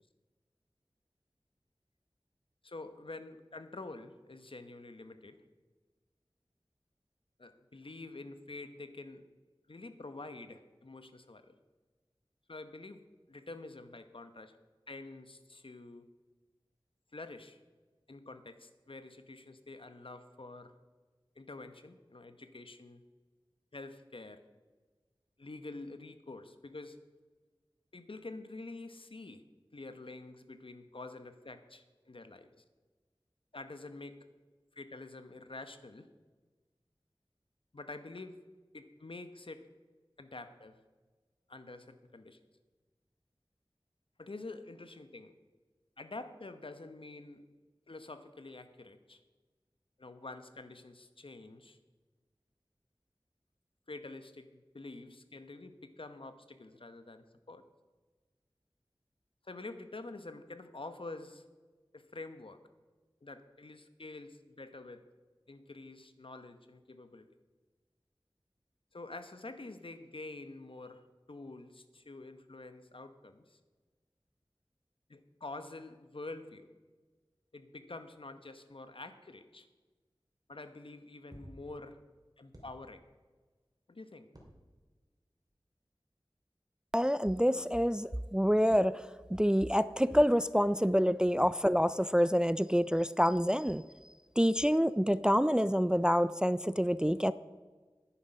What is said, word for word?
So, when control is genuinely limited, uh, believe in fate, they can really provide emotional survival. So, I believe determinism, by contrast, tends to flourish in context where institutions they allow for intervention, you know, education, healthcare, legal recourse, because people can really see clear links between cause and effect in their lives. That doesn't make fatalism irrational, but I believe it makes it adaptive under certain conditions. But here's an interesting thing: adaptive doesn't mean philosophically accurate. You know, once conditions change, fatalistic beliefs can really become obstacles rather than supports. So I believe determinism kind of offers a framework that really scales better with increased knowledge and capability. So as societies they gain more tools to influence outcomes, the causal worldview it becomes not just more accurate, but I believe even more empowering. What do you think? Well, this is where the ethical responsibility of philosophers and educators comes in. Teaching determinism without sensitivity can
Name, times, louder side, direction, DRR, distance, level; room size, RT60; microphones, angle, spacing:
voice 1, 2.6-5.4 7.4-9.3 9.7-11.5 12.5-13.0 13.3-14.5 14.9-16.1 17.1-17.6 18.1-20.7 21.4-23.0 23.7-24.4 25.4-27.0 27.9-29.4 29.7-32.5 33.5-34.2 34.7-36.1 37.7-38.4 38.7-39.6 40.2-40.8 41.5-42.4 44.2-45.3 46.0-47.4 47.9-49.2 50.0-51.8 53.9-57.6 59.4-61.4 61.9-62.6 63.2-65.0 65.5-67.3 68.9-71.0 71.3-73.6 75.1-76.7 77.5-79.7 80.5-82.0 82.4-83.0 83.9-84.3, left 2 dB, 65° left, 9 dB, 0.9 m, -47 dB
sound 1, 81.3-81.6 82.5-83.1 84.3-85.0 85.5-85.6, right 1 dB, 45° right, 2.9 m, -54 dB
voice 2, 86.9-93.8 94.4-97.3, equal, 10° right, 16 dB, 0.3 m, -27 dB
10.0 x 9.9 x 5.4 m, 1.3 s
wide cardioid pair, 50°, 10 cm